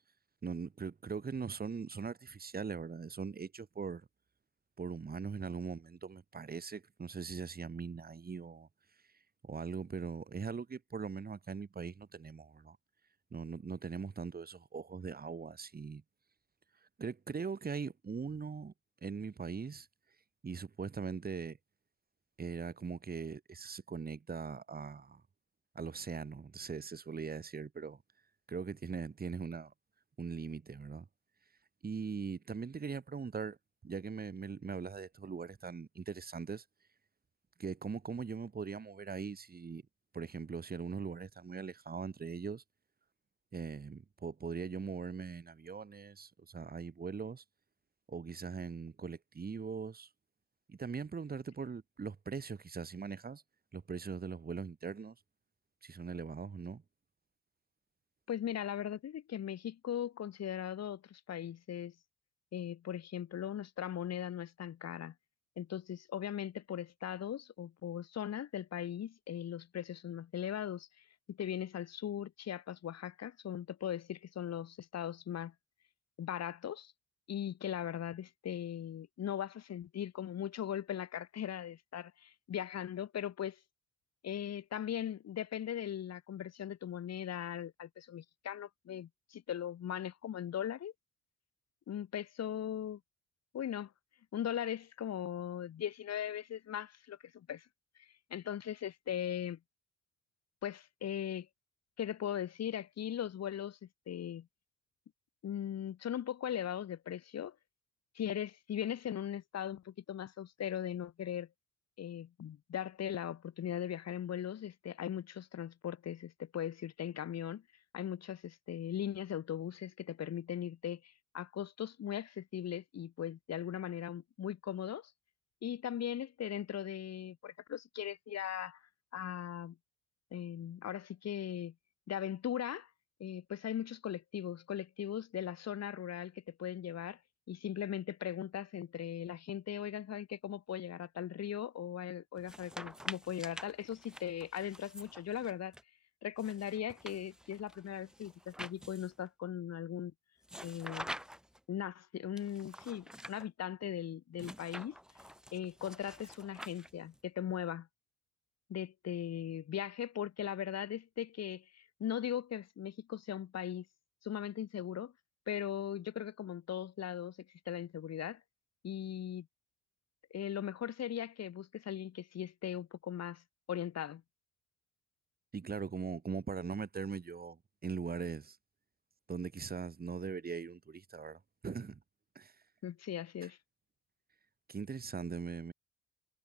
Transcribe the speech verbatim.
No, no, creo, creo que no son, son artificiales, ¿verdad? Son hechos por, por humanos en algún momento, me parece. No sé si se hacía mina ahí o, o algo, pero es algo que por lo menos acá en mi país no tenemos, ¿verdad? No, no, no tenemos tanto esos ojos de agua así. Cre- creo que hay uno en mi país y supuestamente era como que eso se conecta a, al océano, se, se solía decir, pero creo que tiene, tiene una, un límite, ¿verdad? Y también te quería preguntar, ya que me, me, me hablas de estos lugares tan interesantes, que cómo, cómo yo me podría mover ahí si, por ejemplo, si algunos lugares están muy alejados entre ellos, eh, po- podría yo moverme en aviones, o sea, hay vuelos, o quizás en colectivos. Y también preguntarte por los precios, quizás si manejas los precios de los vuelos internos, si son elevados o no. Pues mira, la verdad es de que México, considerado a otros países, eh, por ejemplo, nuestra moneda no es tan cara. Entonces, obviamente por estados o por zonas del país, eh, los precios son más elevados. Si te vienes al sur, Chiapas, Oaxaca, son, te puedo decir que son los estados más baratos y que la verdad este, no vas a sentir como mucho golpe en la cartera de estar viajando, pero pues eh, también depende de la conversión de tu moneda al, al peso mexicano. Eh, si te lo manejo como en dólares, un peso, uy no, un dólar es como diecinueve veces más lo que es un peso. Entonces, este, pues, eh, ¿qué te puedo decir? Aquí los vuelos, este, mm, son un poco elevados de precio. Si eres, si vienes en un estado un poquito más austero de no querer eh, darte la oportunidad de viajar en vuelos, este, hay muchos transportes, este, puedes irte en camión, hay muchas este, líneas de autobuses que te permiten irte a costos muy accesibles y pues de alguna manera muy cómodos. Y también este, dentro de, por ejemplo, si quieres ir a, a em, ahora sí que de aventura, eh, pues hay muchos colectivos, colectivos de la zona rural que te pueden llevar y simplemente preguntas entre la gente, oigan, ¿saben qué? ¿Cómo puedo llegar a tal río? O "Ay, oigan, ¿saben cómo, cómo puedo llegar a tal? Eso sí te adentras mucho. Yo la verdad recomendaría que si es la primera vez que visitas México y no estás con algún eh, naci- un, sí, un habitante del, del país, eh, contrates una agencia que te mueva de, de viaje, porque la verdad es de que no digo que México sea un país sumamente inseguro, pero yo creo que como en todos lados existe la inseguridad y eh, lo mejor sería que busques a alguien que sí esté un poco más orientado. Y claro, como, como para no meterme yo en lugares donde quizás no debería ir un turista, ¿verdad? Sí, así es. Qué interesante, me,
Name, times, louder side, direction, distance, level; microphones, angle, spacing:
voice 1, 0.4-4.1 4.8-8.7 9.4-12.8 13.3-16.0 17.0-18.7 19.0-19.9 20.4-21.6 22.4-25.2 25.8-28.0 28.5-29.7 30.2-31.1 31.8-33.6 33.8-36.6 37.6-39.8 40.1-42.6 43.5-47.4 48.1-50.1 50.7-53.4 53.7-55.2 55.8-56.8 175.5-178.6 179.3-182.0 182.4-182.5 183.4-183.5 184.7-185.7, right 5 dB, 30° right, 1.8 m, -41 dB
voice 2, 58.3-61.9 62.5-65.1 65.6-70.9 71.3-75.5 76.2-76.9 77.3-83.6 84.2-90.9 91.9-93.0 93.5-93.9 94.3-97.7 98.0-99.6 100.6-101.5 102.0-104.5 105.4-107.6 108.2-111.5 112.0-117.6 117.9-125.1 125.6-128.8 129.1-129.8 130.3-131.7 132.1-132.9 133.2-137.2 137.5-145.7 146.2-150.1 150.6-151.1 151.7-154.9 155.5-157.9 158.7-163.9 164.2-165.1 165.5-167.4 167.7-168.4 168.8-169.5 170.3-173.4 173.7-174.2 182.8-183.6, left 10 dB, 60° left, 2.0 m, -39 dB
sound 1, 142.4-145.8 146.4-149.3 150.4-151.6 152.4-153.5 154.4-157.2, equal, ahead, 3.2 m, -48 dB
cardioid pair, 90°, 30 cm